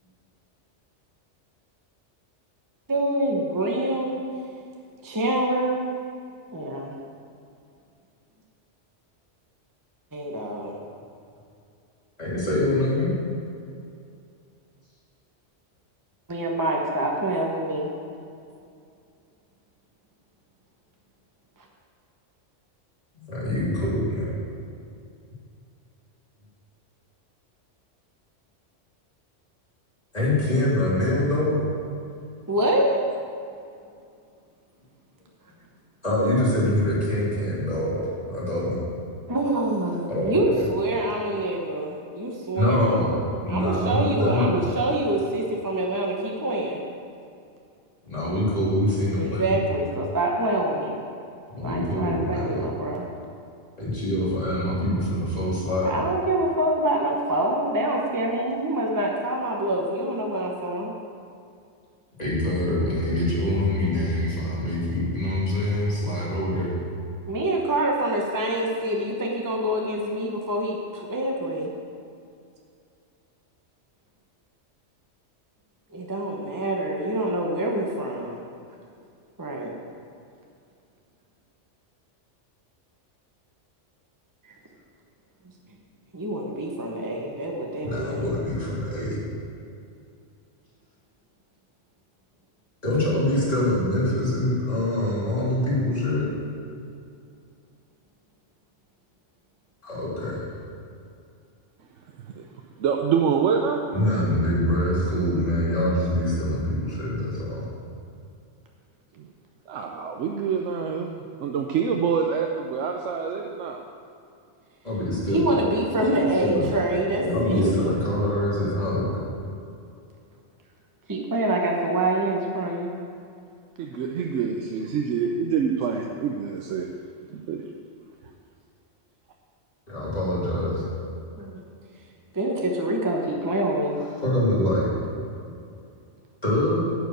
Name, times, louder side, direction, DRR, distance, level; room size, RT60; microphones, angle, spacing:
voice 1, 2.9-4.2 5.0-5.8 6.5-6.9 10.1-10.7 16.3-17.9 32.5-33.0 39.3-43.1 43.5-46.8 49.2-51.0 51.6-53.1 55.8-60.9 67.3-71.7 75.9-78.4 79.4-79.7 84.4-84.5 86.1-88.2 115.3-117.9 121.1-122.9 131.4-131.6 132.3-134.0, right 1 dB, 20° right, -1 dB, 1.0 m, -26 dB
voice 2, 12.2-13.1 23.1-24.4 30.1-31.7 36.0-38.0 38.3-38.8 40.1-40.6 42.5-44.6 48.0-49.5 51.5-52.7 53.8-56.0 62.2-66.8 87.8-89.2 92.8-96.3 99.8-100.5 103.9-107.7 114.8-115.4 115.9-116.7 117.2-119.2 129.9-130.8 134.2-134.9 136.4-136.9, left 1 dB, 35° left, -8 dB, 3.3 m, -25 dB
voice 3, 102.8-103.8 109.7-113.8 123.8-126.9 127.5-127.7, right 6 dB, 85° right, 2 dB, 1.0 m, -26 dB
11.0 x 5.0 x 7.9 m, 2.4 s
omnidirectional pair, 1.2 m